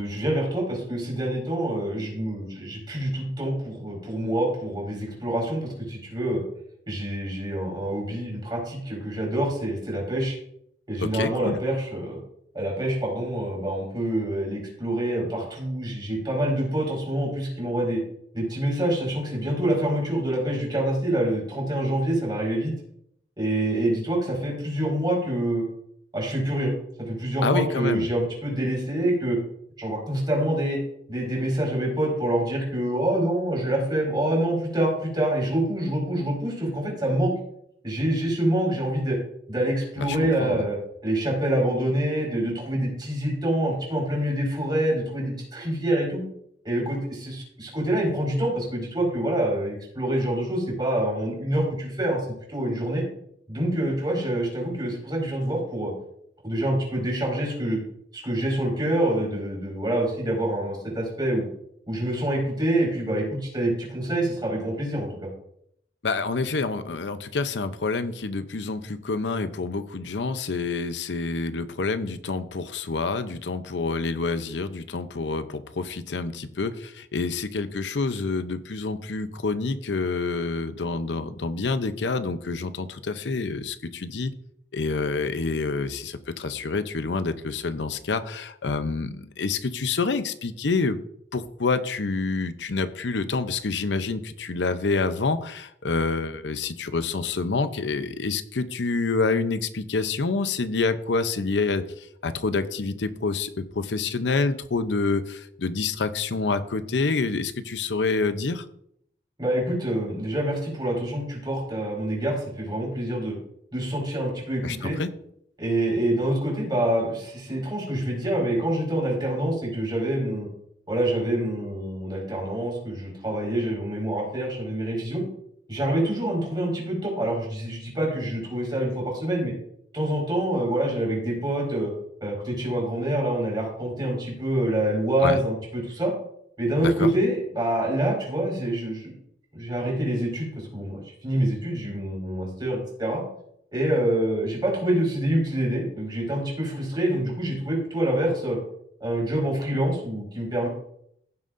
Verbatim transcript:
Je viens vers toi parce que ces derniers temps, heu, je me j'ai j'ai plus du tout de temps pour, heu, pour moi, pour mes explorations parce que si tu veux, heu, j'ai j'ai un un hobby, une pratique que j'adore, c'est c'est la pêche et OK, généralement la cool. perche, heu, à la pêche pardon, heu, bah, on peut, heu, aller explorer, heu, partout. J'ai j'ai pas mal de potes en ce moment en plus qui m'envoient des des petits messages, sachant que c'est bientôt la fermeture de la pêche du carnassier là, le trente et un janvier, ça va arriver vite et et dis-toi que ça fait plusieurs mois que, bah, je fais plus rien. Ça fait plusieurs Ah mois oui, quand que même. j'ai un petit peu délaissé, que j'envoie constamment des des des messages à mes potes pour leur dire que: «Oh non, j'ai la flemme, oh non, plus tard, plus tard» et je repousse, je repousse, je repousse, sauf qu'en fait, ça me manque. J'ai j'ai ce manque, j'ai envie de d'aller Ah, je explorer comprends, ouais. là, heu, les chapelles abandonnées, de de trouver des petits étangs un petit peu en plein milieu des forêts, de trouver des petites rivières et tout et le côté ce ce côté-là, il me prend du temps parce que dis-toi que voilà, heu, explorer ce genre de choses, c'est pas en une heure que tu le fais, hein, c'est plutôt une journée. Donc heu, tu vois, je je t'avoue que c'est pour ça que je viens te voir pour, pour déjà un petit peu décharger ce que ce que j'ai sur le cœur, heu, de de voilà aussi d'avoir un cet aspect où où je me sens écouté et puis, bah, écoute, si tu as des petits conseils, ce sera avec grand plaisir en tout cas. Bah, en effet, en, heu, en tout cas, c'est un problème qui est de plus en plus commun et pour beaucoup de gens, c'est c'est le problème du temps pour soi, du temps pour, heu, les loisirs, du temps pour, heu, pour profiter un petit peu et c'est quelque chose, heu, de plus en plus chronique, heu, dans dans dans bien des cas donc heu, j'entends tout à fait, heu, ce que tu dis et heu et heu, si ça peut te rassurer, tu es loin d'être le seul dans ce cas. Hem, est-ce que tu saurais expliquer, heu, pourquoi tu tu n'as plus le temps? Parce que j'imagine que tu l'avais avant. Heu, si tu ressens ce manque, est est-ce que tu as une explication? C'est lié à quoi? C'est lié à à trop d'activités pros heu, professionnelles, trop de de distractions à côté? Est-ce que tu saurais, heu, dire? Bah, écoute, heu, déjà merci pour l'attention que tu portes à mon égard, ça fait vraiment plaisir de de se sentir un petit peu Je t'en écouté. prie. Et et d'un autre côté, bah, c'est c'est étrange ce que je vais te dire, mais quand j'étais en alternance et que j'avais mon voilà, j'avais mon mon alternance, que je travaillais, j'avais mon mémoire à faire, j'avais mes révisions, j'arrivais toujours à me trouver un petit peu de temps. Alors je dis je dis pas que je trouvais ça une fois par semaine, mais de temps en temps, heu, voilà, j'allais avec des potes, heu, à côté de chez ma grand-mère, là, on allait arpenter un petit peu, heu, la l'Oise, Ouais, un petit peu tout ça. Mais d'un autre d'accord. côté, bah, là, tu vois, c'est je je j'ai arrêté les études parce que bon, bah, j'ai fini mes études, j'ai eu mon mon master et cetera et heu, j'ai pas trouvé de C D I ou de C D D, donc j'ai été un petit peu frustré. Donc du coup, j'ai trouvé plutôt à l'inverse, heu, un job en freelance ou qui me permet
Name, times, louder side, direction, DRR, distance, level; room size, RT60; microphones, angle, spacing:
voice 1, 0.0-6.4 6.9-10.3 10.9-12.2 12.5-18.0 18.3-22.7 23.4-25.6 26.1-26.7 27.1-29.4 29.8-30.8 31.1-37.3 37.8-39.2 39.5-40.8 41.0-46.2 46.6-52.2 52.5-53.0 53.5-55.9 56.4-57.8 58.1-61.4 61.9-65.3 109.4-113.3 113.7-115.0 115.6-120.5 120.9-125.2 125.7-129.5 129.9-131.9 132.2-136.1 136.6-139.1 139.5-143.2 143.7-148.6 149.0-150.7, right 1 dB, 25° right, -3 dB, 4.5 m, -26 dB
voice 2, 11.0-11.6 27.4-28.1 40.0-40.6 66.0-84.3 84.7-91.0 91.3-108.6 114.6-115.1 135.2-135.4 136.8-137.1, left 3 dB, 85° left, 12 dB, 0.7 m, -27 dB
15.5 x 7.4 x 2.6 m, 0.71 s
head